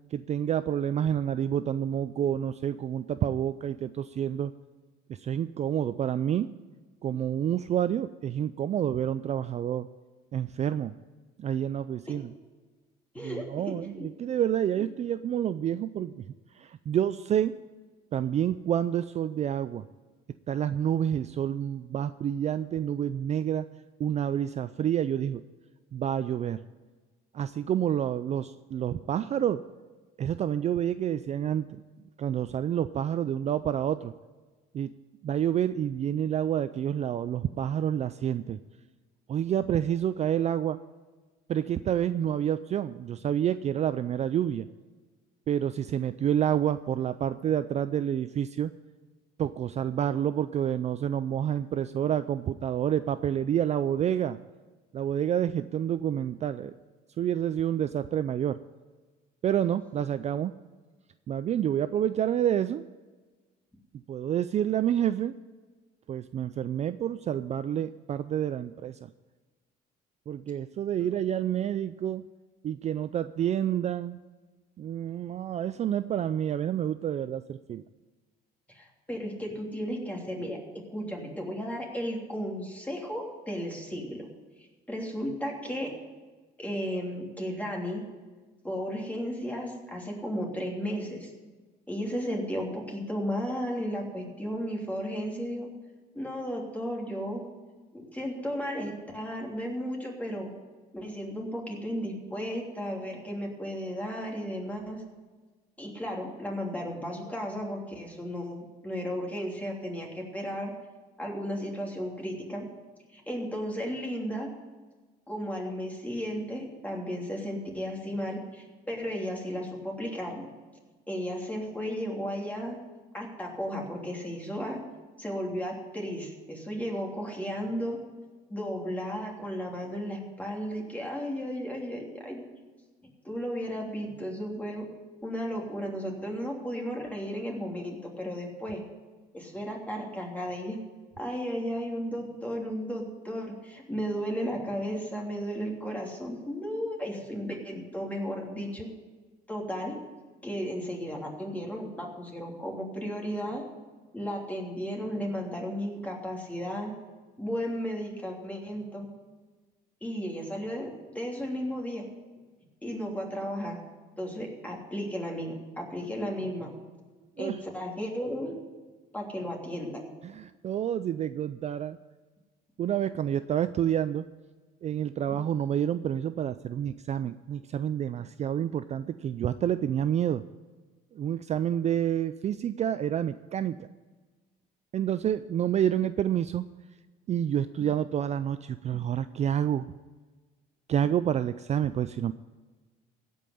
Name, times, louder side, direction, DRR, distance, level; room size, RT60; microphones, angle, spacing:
voice 1, 0.1-4.5 5.1-6.5 7.0-9.9 10.3-10.9 11.4-12.3 13.2-16.2 16.5-17.5 18.1-19.8 20.5-23.7 24.0-25.4 25.9-26.6 27.3-29.6 30.2-31.8 32.2-34.1 34.7-34.9 35.2-38.6 39.3-40.8 41.5-44.7 45.5-48.7 49.4-54.4 54.9-56.7 57.2-58.6 59.4-60.5 61.3-62.8 64.1-65.4 66.1-69.1 70.3-72.3 72.6-74.2 74.8-77.8 167.4-167.6 170.2-172.0 172.8-174.2 174.8-180.4 181.1-183.9 184.9-186.7 187.3-189.9 190.9-192.3, right 10 dB, 40° right, 13 dB, 0.4 m, -28 dB
voice 2, 13.1-14.0 78.7-80.6 80.9-84.3 84.6-85.9 86.6-88.0 88.6-91.3 91.9-95.7 96.1-97.4 97.9-100.5 100.9-105.0 105.8-110.7 111.2-112.6 113.1-114.5 115.3-120.4 121.1-122.8 123.1-124.8 125.2-128.0 128.5-132.4 133.2-134.9 135.2-138.8 139.3-140.8 141.2-148.9 149.5-150.0 150.4-153.6 154.1-156.9 157.4-159.1 160.0-162.1 162.8-163.8 164.2-166.7 167.4-168.5 169.1-170.0 188.9-189.0, equal, 10° left, 0 dB, 3.0 m, -34 dB
16.0 x 5.4 x 9.9 m, 1.3 s
cardioid pair, 110°, 17 cm